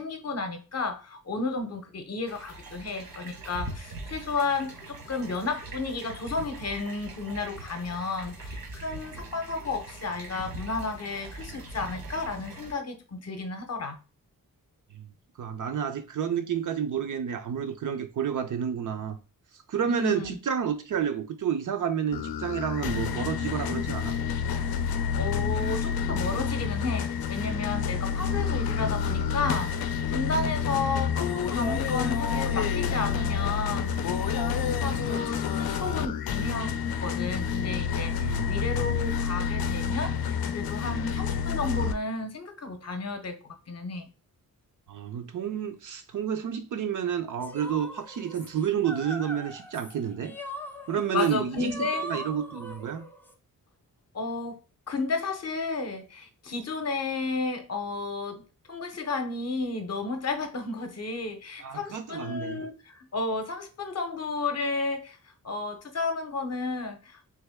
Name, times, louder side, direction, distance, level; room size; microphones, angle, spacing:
voice 1, 0.0-14.0 19.9-20.4 25.2-36.7 37.0-44.1 51.1-52.0 54.1-54.6 54.9-58.4 58.7-67.2, left 3 dB, 45° left, 0.7 m, -32 dB
sound 1, 2.3-12.7, right 2 dB, 75° right, 1.3 m, -42 dB
voice 2, 15.4-19.2 19.7-24.1 38.2-38.4 44.9-50.3 50.9-51.7 52.0-53.1 61.6-62.6, right 8 dB, 60° right, 0.5 m, -30 dB
sound 2, 22.1-41.9, left 7 dB, 80° left, 0.5 m, -28 dB
sound 3, 47.4-53.3, equal, 5° left, 0.3 m, -40 dB
3.4 x 3.0 x 3.4 m
wide cardioid pair, 170°, 35 cm